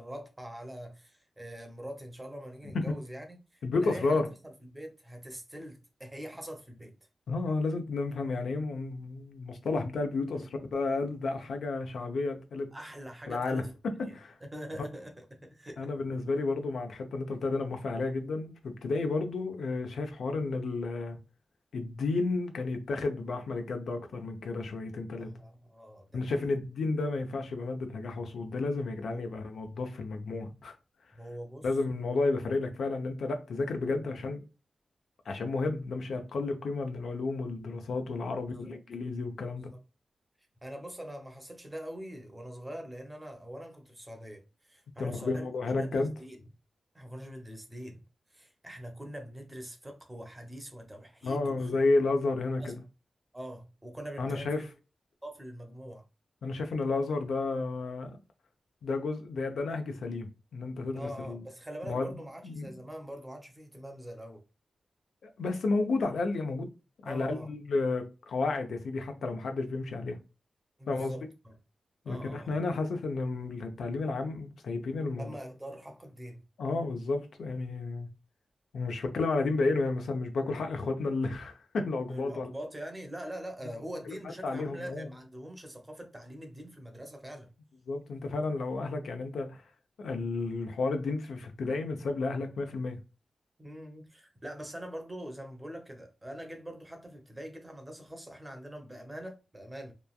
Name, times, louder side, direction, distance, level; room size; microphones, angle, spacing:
voice 1, 0.0-6.9 10.3-10.6 12.7-13.7 14.0-15.9 25.2-26.5 29.1-29.2 31.1-31.7 33.8-34.1 38.5-38.8 39.7-39.8 40.6-46.4 46.9-48.0 48.3-51.7 52.6-52.8 53.3-54.7 55.2-56.1 60.9-64.4 67.0-67.5 70.8-71.5 72.1-72.6 75.2-76.4 82.1-87.5 93.6-99.9, equal, 10° right, 0.7 m, -44 dB
voice 2, 3.6-4.3 7.3-12.7 13.3-13.6 14.1-14.3 15.8-21.2 21.7-25.3 26.1-30.7 31.6-34.4 35.3-39.7 45.0-46.1 51.2-52.7 54.2-54.7 56.4-58.2 58.8-61.4 61.8-62.1 62.4-62.7 65.2-66.7 67.0-70.2 70.9-71.2 72.1-75.3 76.6-78.1 78.7-82.5 84.1-84.2 84.4-85.1 87.9-89.6 90.0-93.0, left 3 dB, 85° left, 0.6 m, -32 dB
3.1 x 2.3 x 2.3 m
wide cardioid pair, 135°, 0 cm